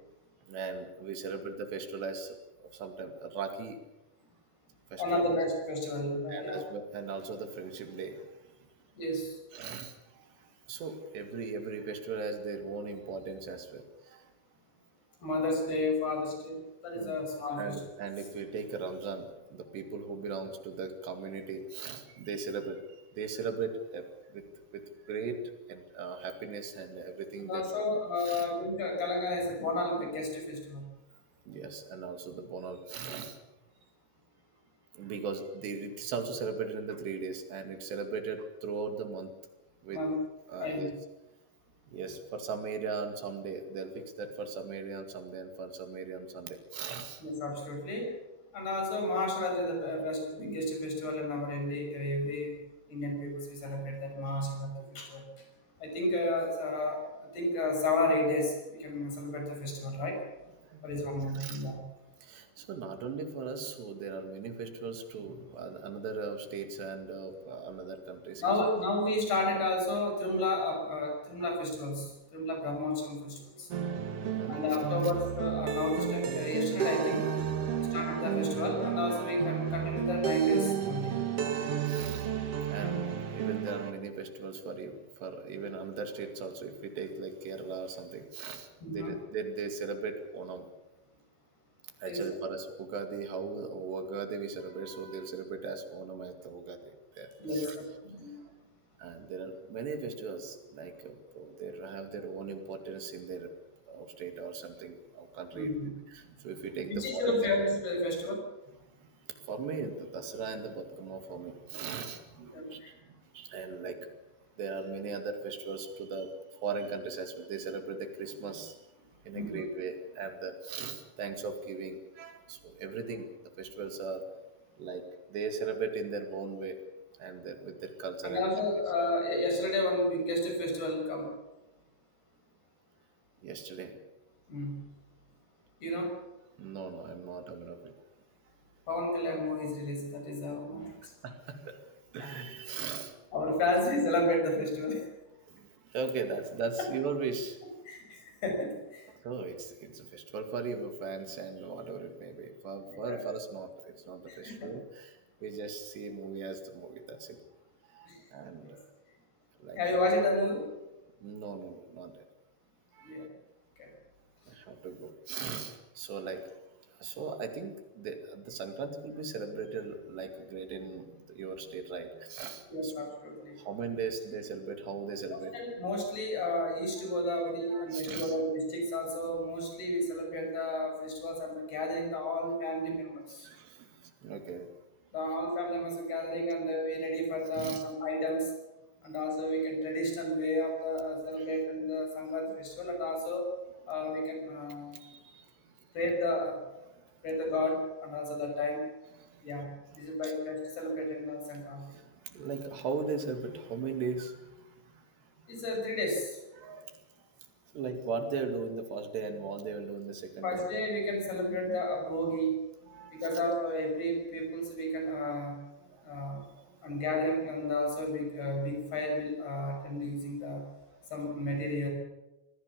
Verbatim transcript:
and we celebrate the festival as sometimes Rakhi Another festival, next festival, and as yeah. well, and also the Friendship Day. Yes. So every every festival has their own importance as well. Mother's Day, Father's Day. That is a small And festival. and if we take Ramzan, the people who belongs to the community, they celebrate they celebrate uh, with with great and uh, happiness and everything. And They also, uh, in Telangana is one of the biggest festival. yes, and also the Bonal, because they, it's also celebrated in the three days and it's celebrated throughout the month with Month uh, yes, and yes, for some area on some day they'll fix that, for some area on some day, and for some area on Sunday. yes, absolutely. And also, Mahashivratri is the best, biggest festival in our every, every Indian people we celebrate that Mahashivratri festival. I think uh, it's, uh, I think uh, seven or eight days we can celebrate the festival, right? That is one thing. Yeah. So not only for us, so there are many festivals to uh, another uh, states and uh, another countries as Now, well. now we started also Tirumala, uh, uh, Tirumala festivals, Tirumala Brahmotsavam festivals. And October, uh, now this time, uh, yesterday I think, started the festival, and also we can continue the nine days only. And even there are many festivals for you for even another states also. If we take like Kerala or something, they Mhm. they, they celebrate Onam. Actually, Yes, for us, Ugadi, how Ugadi we celebrate, so they'll celebrate as Onam as the Ugadi there. yes, absolutely. And there are many festivals like uh, they have their own importance in their uh, state or something or country. Mhm. So if we take the Which is your foreign, favorite festival? for me, the Dasara and the Batkama for me, Okay. and like there are many other festivals to the foreign countries as well. They celebrate the Christmas in a great way and the thanks of giving. So everything the festivals are like they celebrate in their own way and their, with their culture And and also, traditions. uh, yesterday one biggest festival come. Yesterday, Mm. You know, no, no, I'm not aware of it. Pawan Kalyan movie is released. That is our our fans we celebrate the festival. Okay, that's that's your wish. No, it's it's a festival for your fans and whatever it may be. For for, for us, not. It's not a festival. We just see a movie as the movie. That's it. And like Have you watched the movie? no, no, not that. Yeah. Okay. I have to go. So like, so I think the the Sankranti will be celebrated like great in your state, right? Yes, So absolutely. how many days they celebrate? How they celebrate? Mostly, mostly uh, East Godavari and West Godavari districts also mostly we celebrate the festivals and gathering the all family members. Okay. The all family members are gathering and uh, we ready for the some items and also we can traditional way of the celebrating the Sankranti festival and also uh, we can uh, pray the pray the God and also the time. Yeah, this is by best celebrating the Sankranti. Like how they celebrate? How many days? It's uh, three days. Like what they'll do in the first day and what they will do in the second day. First day we can celebrate the uh, Bogi because of uh, every peoples we can uh, uh, and gathering and also big uh, big fire will uh, attend using the some material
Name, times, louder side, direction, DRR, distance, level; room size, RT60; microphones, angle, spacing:
voice 1, 0.5-3.8 4.9-5.3 6.3-8.5 9.5-14.3 16.9-17.2 17.6-24.4 24.7-28.5 31.5-33.4 34.9-39.3 39.8-40.0 40.5-40.9 41.9-47.2 54.3-54.4 60.6-60.9 61.3-61.7 62.2-68.5 71.4-71.5 74.2-74.8 81.8-82.3 82.7-90.7 92.0-97.8 98.4-98.5 99.0-103.5 103.9-105.7 106.1-107.5 109.0-114.1 114.6-118.9 119.2-123.3 123.6-124.3 124.8-126.8 127.2-128.5 133.4-134.0 136.6-137.9 141.2-143.2 145.5-147.6 149.2-157.4 157.9-158.8 159.6-159.8 161.2-162.2 162.9-163.3 164.5-166.5 166.9-172.9 173.6-175.6 177.1-177.4 177.7-178.4 183.4-184.7 187.5-187.8 189.0-189.1 191.4-191.5 194.9-195.9 196.9-197.1 199.2-199.6 200.0-200.3 201.9-205.0 205.4-205.5 206.5-207.0 207.7-210.6 212.9-213.4 215.8-216.2 216.6-216.9, right 5 dB, 80° right, 6 dB, 4.4 m, -39 dB
voice 2, 5.0-6.6 9.0-9.4 15.2-17.8 27.4-30.9 39.9-40.2 40.6-40.9 47.2-48.2 48.5-52.6 52.9-55.2 55.8-60.2 60.8-61.8 68.4-73.7 74.4-77.3 77.9-81.3 82.8-82.9 88.8-89.1 92.1-92.2 97.4-98.5 105.5-105.9 106.9-108.4 112.5-112.9 119.3-119.7 128.2-131.3 134.5-134.8 135.8-136.1 138.9-141.1 142.2-142.3 143.3-145.1 147.9-149.1 152.9-153.2 154.3-154.7 158.1-158.2 159.8-160.7 163.0-163.3 163.8-163.9 172.7-173.6 175.5-183.5 185.1-188.5 189.0-193.5 193.9-195.0 195.9-196.6 197.2-198.8 199.4-201.8 205.5-206.4 210.4-212.5 213.1-215.6 216.0-216.4 216.8-220.6 221.1-221.9, left 1 dB, 65° left, 3 dB, 8.0 m, -32 dB
sound 1, 73.7-83.9, right 8 dB, 55° right, 1.7 m, -32 dB
26.0 x 18.0 x 7.3 m, 1.0 s
omnidirectional pair, 4.8 m